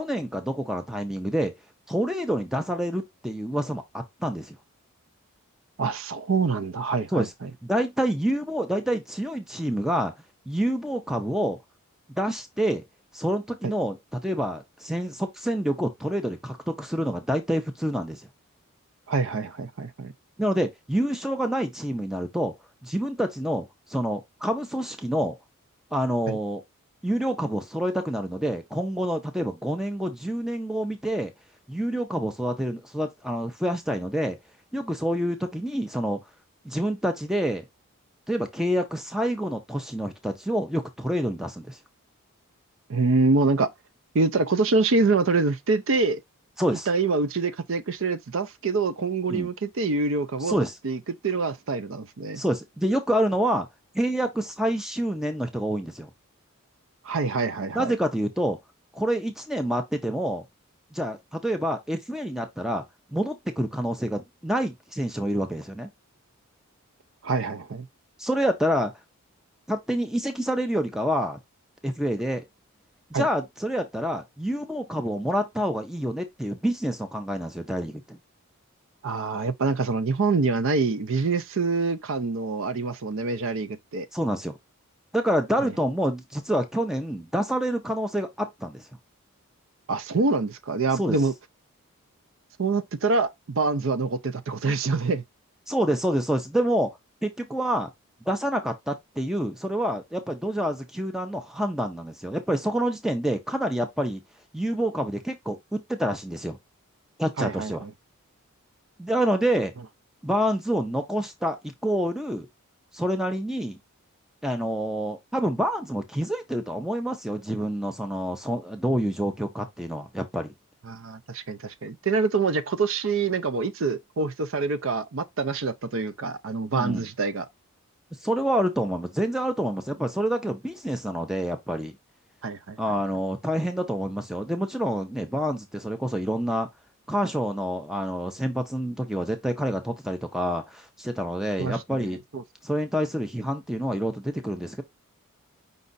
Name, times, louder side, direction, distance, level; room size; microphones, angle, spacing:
voice 1, 0.0-1.5 1.9-4.6 7.1-7.3 7.7-10.1 10.5-11.6 12.2-12.8 13.1-14.0 14.2-18.2 20.4-22.5 22.8-25.4 25.9-26.6 27.0-31.3 31.7-34.4 34.7-36.2 36.6-37.6 38.3-41.8 46.6-46.9 49.3-49.5 50.4-50.8 52.4-53.7 53.9-56.1 57.7-58.6 58.9-60.4 60.9-62.8 63.1-65.9 68.2-68.9 69.7-71.4 71.8-72.4 73.1-78.2 84.1-84.5 85.1-88.9 90.9-91.2 95.7-96.9 97.2-97.9 98.3-104.2 104.5-106.6 107.2-107.8 109.0-109.7 110.2-112.5 112.9-113.8 114.4-120.5 126.7-127.1 128.1-131.9 132.8-136.7 137.1-142.2 142.6-144.8, equal, ahead, 0.5 m, -27 dB
voice 2, 5.8-7.5 13.6-13.7 19.1-20.1 26.3-26.4 42.9-43.7 44.1-46.2 46.9-50.6 50.8-52.4 57.0-57.9 67.2-67.9 73.1-73.3 79.0-84.1 85.6-85.7 89.9-91.3 92.6-95.2 107.4-107.9 120.8-127.5 132.4-132.8 141.6-142.1 142.3-142.4, right 4 dB, 60° right, 0.5 m, -25 dB
5.3 x 2.4 x 3.9 m
head